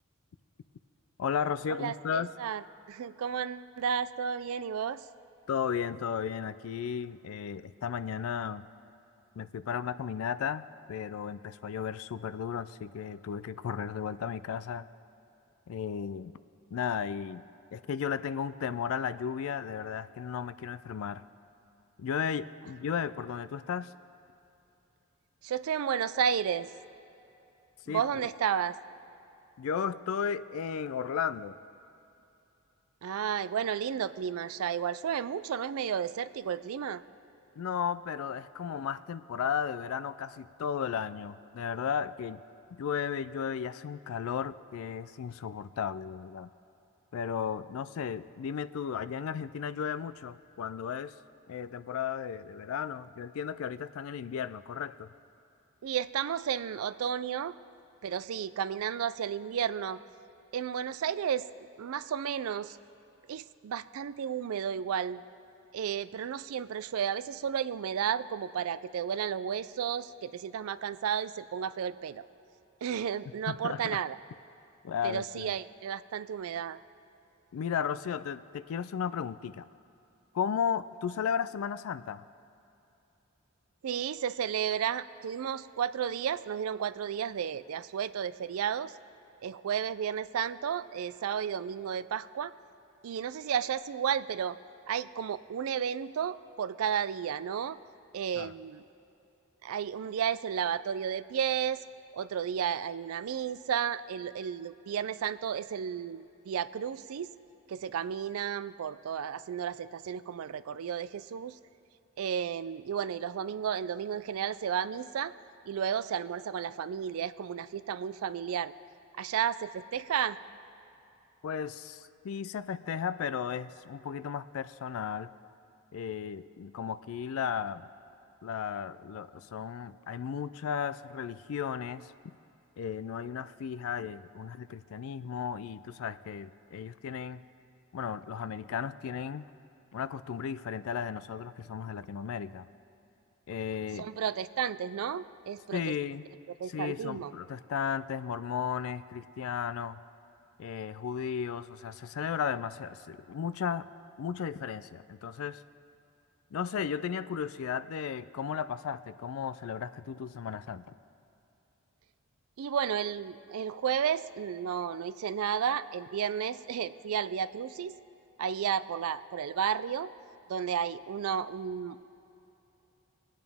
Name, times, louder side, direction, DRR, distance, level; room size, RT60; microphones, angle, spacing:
voice 1, 1.2-2.3 5.5-8.6 9.4-14.9 15.7-16.3 16.7-17.4 17.7-21.2 22.0-23.9 27.9-28.2 29.6-31.6 37.6-42.4 42.7-46.5 47.1-51.1 51.5-55.1 73.5-74.0 74.8-75.6 77.5-79.7 80.3-82.3 98.3-98.5 121.4-125.3 125.9-127.9 128.4-132.3 132.8-137.4 137.9-139.4 139.9-142.7 143.5-144.1 145.7-146.2 146.7-150.0 150.6-153.9 154.2-155.6 156.5-160.8, left 7 dB, 70° left, 15 dB, 0.3 m, -34 dB
voice 2, 1.8-2.6 2.9-5.0 25.4-26.7 27.9-28.8 33.0-37.0 55.8-57.5 58.0-60.0 60.5-61.5 61.8-62.8 63.3-65.2 65.7-72.3 72.8-74.2 75.0-76.8 83.8-88.9 89.4-92.5 93.0-94.6 94.9-97.8 98.1-98.8 99.6-101.8 102.1-107.3 107.7-111.6 112.2-115.3 115.7-118.7 119.2-120.4 144.0-145.9 146.6-147.3 162.6-167.9 168.4-170.1 170.5-172.0, right 8 dB, 75° right, 15 dB, 0.4 m, -32 dB
21.0 x 8.9 x 3.5 m, 2.9 s
head